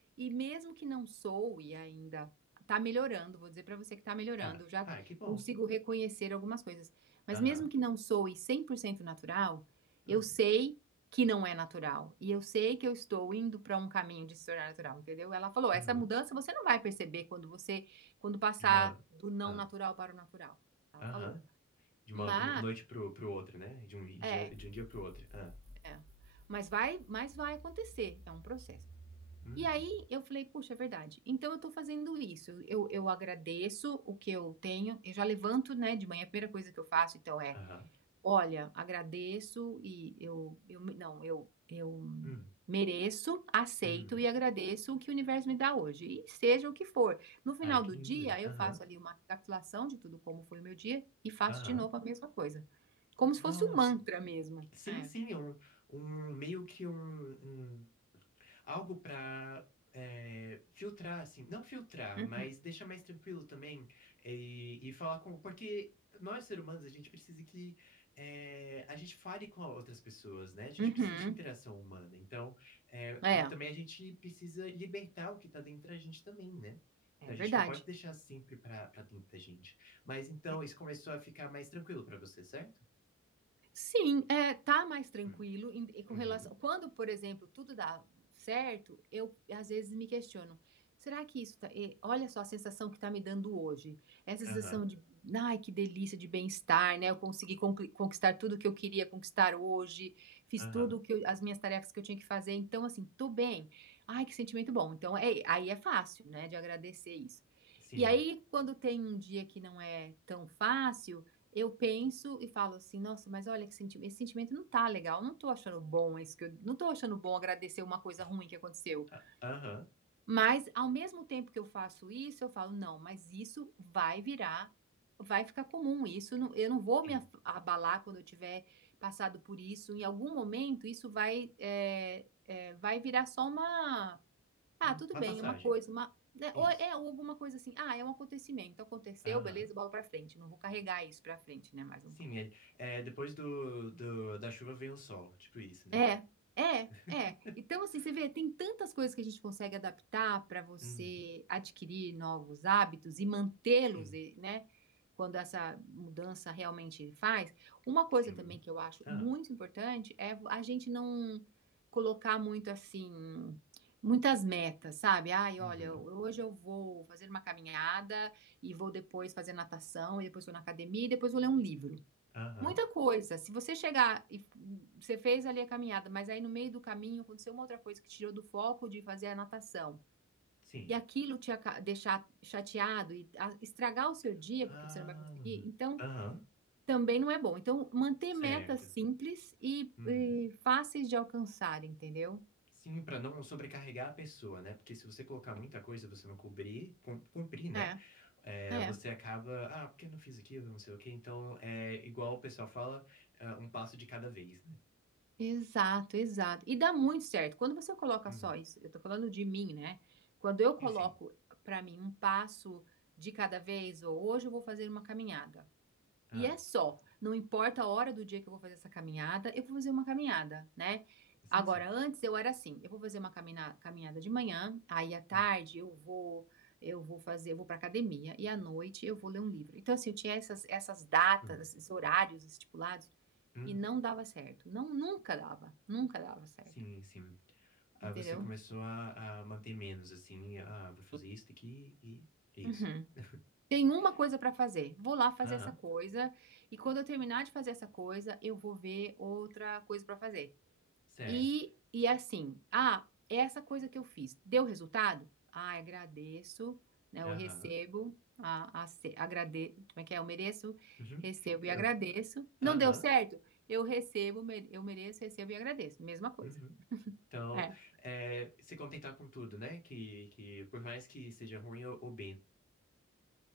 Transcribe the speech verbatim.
E mesmo que não soe ainda, tá melhorando, vou dizer pra você que tá melhorando, Tá. eu já Ah, que bom. consigo reconhecer algumas coisas. Mas mesmo Aham. que não soe cem por cento natural, eu Hum. sei que não é natural, e eu sei que eu estou indo pra um caminho de se tornar natural, entendeu. Ela falou: "Essa Uhum. mudança você não vai perceber quando você quando passar Uma do não hã. natural para o natural", ela falou. Aham. De uma no Ma noite para o para o outro, né, de um dia É. de um dia para o outro. Hã. É. Mas vai mas vai acontecer, é um processo. E Uhum. aí eu falei: "Puxa, é verdade". Então eu tô fazendo isso, eu eu agradeço o que eu tenho, eu já levanto, né, de manhã, a primeira coisa que eu faço então é: Aham. "Olha, agradeço e eu eu me não, eu eu Hum. mereço, aceito e Uhum. agradeço o que o universo me dá hoje", e seja o que for. No Ai, final que do lindo. dia, eu faço Aham. ali uma recapitulação de tudo como foi o meu dia e faço de Aham. novo a mesma coisa. Como se fosse um Nossa. mantra mesmo. Sim, É. sim, é um um meio que um um algo pra, eh, filtrar, assim não filtrar, Uhum. mas deixar mais tranquilo também, eh, e falar com porque nós ser humanos, a gente precisa que, eh, a gente fale com a outras pessoas, né, a gente precisa de Uhum. interação humana, então, eh, e É. também a gente precisa libertar o que tá dentro da gente também, né. É Então a gente não pode verdade. deixar sempre pra pra dentro da gente. Mas então É. isso começou a ficar mais tranquilo pra você, certo? Sim, é, tá mais Hum. tranquilo em e com relação Uhum. quando, por exemplo, tudo dá certo, eu às vezes me questiono: "Será que isso tá eh, olha só a sensação que tá me dando hoje, essa sensação Aham. de ai que delícia de bem-estar, né, eu consegui concli conquistar tudo o que eu queria conquistar hoje, fiz tudo o Aham. que eu as minhas tarefas que eu tinha que fazer, então assim, tô bem. Ai que sentimento bom", então é aí é fácil, né, de agradecer isso. E Sim. aí quando tem um dia que não é tão fácil, eu penso e falo assim: "Nossa, mas olha que senti esse sentimento não tá legal, não tô achando bom isso que eu não tô achando bom agradecer uma coisa ruim que aconteceu". A aham. Mas ao mesmo tempo que eu faço isso, eu falo: "Não, mas isso vai virar vai ficar comum, isso não eu não vou me af Sim. abalar quando eu tiver passado por isso, em algum momento isso vai, eh eh, vai virar só uma ah, Hum, tudo uma bem, é uma passagem. coisa, uma" né, ou Isso. é alguma coisa assim: "Ah, é um acontecimento, aconteceu, beleza, Aham. bola pra frente", não vou carregar isso pra frente, né, mais um pouco. Sim, eh eh, depois do do da chuva vem o sol, tipo isso, né. É, é, é. Então assim, você vê, tem tantas coisas que a gente consegue adaptar pra Uhum. você adquirir novos hábitos e mantê-los Sim. e né, quando essa mudança realmente faz. Uma coisa também Sim. que eu acho Hã. muito importante é vo a gente não colocar muito assim, muitas metas, sabe. "Ai, olha, Uhum. hoje eu vou fazer uma caminhada e vou depois fazer natação e depois vou na academia e depois vou ler um livro". Aham. Muita coisa, se você chegar e f você fez ali a caminhada, mas aí no meio do caminho aconteceu uma outra coisa que te tirou do foco de fazer a natação, e Sim. aquilo te aca deixar chateado e a estragar o seu dia, porque você não vai Ah. conseguir, então, Aham. também não é bom. Então manter metas Certo. simples e Uhum. e fáceis de alcançar, entendeu. Sim, pra não sobrecarregar a pessoa, né, porque se você colocar muita coisa e você não cobrir cum cumprir, né, É. eh, É. você acaba: "Ah, porque eu não fiz aquilo, não sei o quê", então, é igual o pessoal fala, hã, um passo de cada vez, né. Exato, exato. E dá muito certo, quando você coloca só Uhum. isso eu tô falando de mim, né, quando eu Sim, sim. coloco pra mim um passo de cada vez ou hoje eu vou fazer uma caminhada, e é Hã. só, não importa a hora do dia que eu vou fazer essa caminhada, eu vou fazer uma caminhada, né. Sim, Agora sim. antes eu era assim, eu vou fazer uma camina caminhada de manhã, aí à Hum. tarde eu vou eu vou fazer eu vou pra academia e à noite eu vou ler um livro. Então assim, eu tinha essas essas datas, Hum. esses horários estipulados, e Uhum. não dava certo, não nunca dava, nunca dava certo. Sim, sim. Aí você Entendeu? começou a a manter menos, assim, "Ah, vou fazer isso daqui e é isso". Uhum. Tem uma coisa pra fazer, vou lá fazer essa Aham. coisa, e quando eu terminar de fazer essa coisa, eu vou ver outra coisa pra fazer. Certo. E e assim: "Ah, essa coisa que eu fiz, deu resultado? Ai, agradeço, né, eu Aham. recebo, a ace agrade" como é que é? "Eu mereço, Uhum. recebo e Hã. agradeço". Não deu Aham. certo? "Eu recebo, me eu mereço, recebo e agradeço", mesma coisa. Uhum. Então, É. eh, se contentar com tudo, né, que que por mais que seja ruim ou ou bem.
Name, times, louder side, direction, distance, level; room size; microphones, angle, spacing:
voice 1, 0.2-2.3 2.7-4.9 5.3-6.9 7.3-9.6 10.1-10.7 11.1-18.9 19.2-20.5 20.9-21.3 22.1-22.6 24.2-24.5 25.8-26.0 26.5-28.8 29.6-37.6 38.2-42.4 42.7-49.1 49.5-52.6 53.2-55.1 62.2-62.5 70.8-71.4 73.2-73.5 77.2-77.7 83.8-88.0 88.5-88.8 89.1-90.6 91.1-94.0 94.3-95.0 95.2-107.3 108.0-111.2 111.5-119.1 120.3-124.7 125.2-128.6 129.0-132.2 132.5-134.2 134.8-136.1 136.3-142.2 145.9-146.2 146.6-147.3 147.7-154.6 155.2-161.4 161.9-163.6 164.0-172.0 172.6-180.0 180.9-184.7 185.0-185.1 185.4-186.0 186.9-192.4 197.7-198.0 198.7-199.0 205.4-210.0 210.4-211.3 211.7-212.8 213.2-215.7 216.3-216.9 217.2-221.0 221.5-226.4 226.8-233.0 233.7-236.5 238.0-238.5 242.6-243.1 243.7-250.5 251.3-251.7 251.9-253.0 253.3-255.3 255.5-256.7 257.1-258.1 258.4-259.7 260.0-263.3 263.7-266.5 266.9-267.0 267.5-267.7, right 6 dB, 50° right, 0.3 m, -36 dB
voice 2, 4.9-5.4 7.3-7.7 10.1-10.2 15.7-16.1 18.6-18.9 19.4-19.6 21.0-21.4 22.1-25.5 29.4-29.7 37.5-37.9 42.2-42.5 43.8-44.2 47.6-48.8 51.5-51.9 53.4-53.8 54.7-57.9 58.4-59.6 59.9-65.9 66.1-76.8 77.3-82.7 85.3-85.4 86.1-86.5 94.4-94.8 100.6-101.0 107.8-108.1 119.4-119.9 127.0-127.2 134.8-135.7 136.5-136.7 139.2-139.7 142.2-146.0 146.9-147.0 147.9-148.1 150.8-151.2 154.0-154.1 158.2-158.5 159.1-159.3 165.6-166.0 172.3-172.8 180.6-180.9 184.6-185.6 186.0-186.4 188.4-188.7 190.0-190.4 192.8-204.8 208.3-208.5 210.8-211.1 216.3-216.5 221.5-221.7 225.3-225.4 231.4-231.6 233.5-233.8 236.7-242.2 242.6-242.8 243.2-243.3 245.4-245.7 251.1-251.4 257.2-257.7 261.0-261.8 262.6-263.0 266.4-266.7 267.3-272.4, equal, 40° left, 0.8 m, -45 dB
sound 1, 24.5-30.1, right 1 dB, 65° right, 1.3 m, -54 dB
3.2 x 2.2 x 4.0 m
head